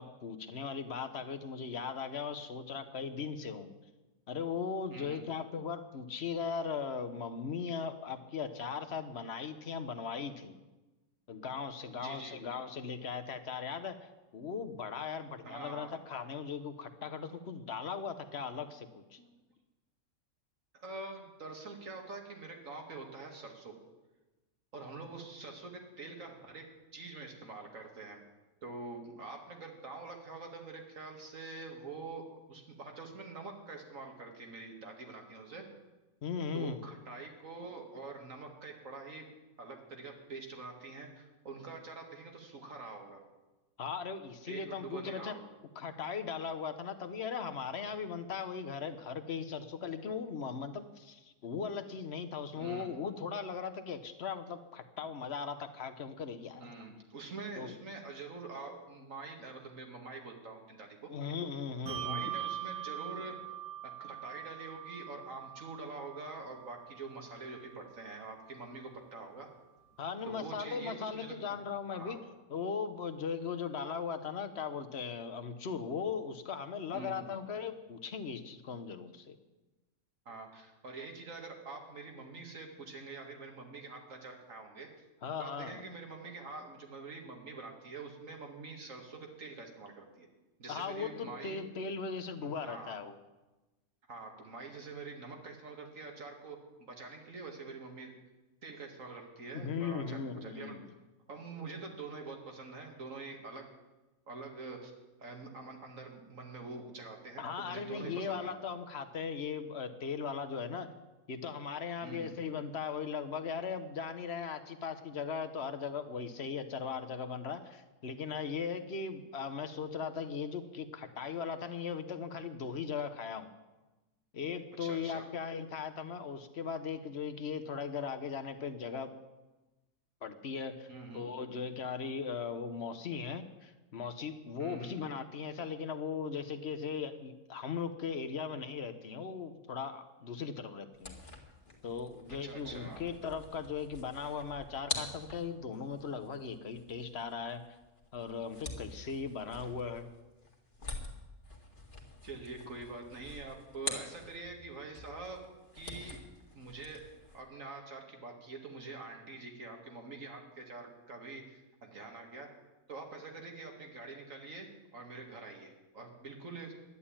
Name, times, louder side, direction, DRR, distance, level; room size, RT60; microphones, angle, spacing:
voice 1, 0.0-3.7 4.3-10.6 11.3-19.2 36.2-36.8 43.8-45.4 45.7-56.7 57.6-57.8 61.1-62.3 70.0-72.2 72.5-79.4 85.2-85.8 90.7-93.2 99.5-100.9 107.4-110.9 111.3-123.5 124.3-129.1 130.2-141.2 141.8-147.8 148.1-150.1, left 6 dB, 50° left, 10 dB, 1.1 m, -38 dB
voice 2, 4.9-5.2 12.0-12.4 15.4-15.9 19.2-19.3 20.7-23.7 24.7-26.7 26.9-28.2 28.6-35.6 36.5-39.2 39.6-43.2 44.5-45.5 52.6-52.9 56.6-61.1 61.9-63.3 63.8-69.5 70.3-71.4 71.9-72.2 76.9-77.3 80.3-84.9 85.4-90.3 90.6-91.6 92.4-92.9 94.1-98.1 98.6-100.9 101.3-103.7 104.3-104.9 105.2-108.5 112.0-112.3 124.8-125.2 130.9-131.3 134.6-135.0 142.4-143.0 152.2-155.5 155.7-156.2 156.5-157.0 157.3-162.5 162.9-166.7, right 3 dB, 60° right, 2 dB, 2.4 m, -45 dB
Bell, 61.9-68.7, right 11 dB, 80° right, 1.8 m, -43 dB
sound 1, 140.9-154.6 154.9-157.4, left 2 dB, 35° left, 2.0 m, -46 dB
11.0 x 11.0 x 8.6 m, 1.1 s
omnidirectional pair, 1.6 m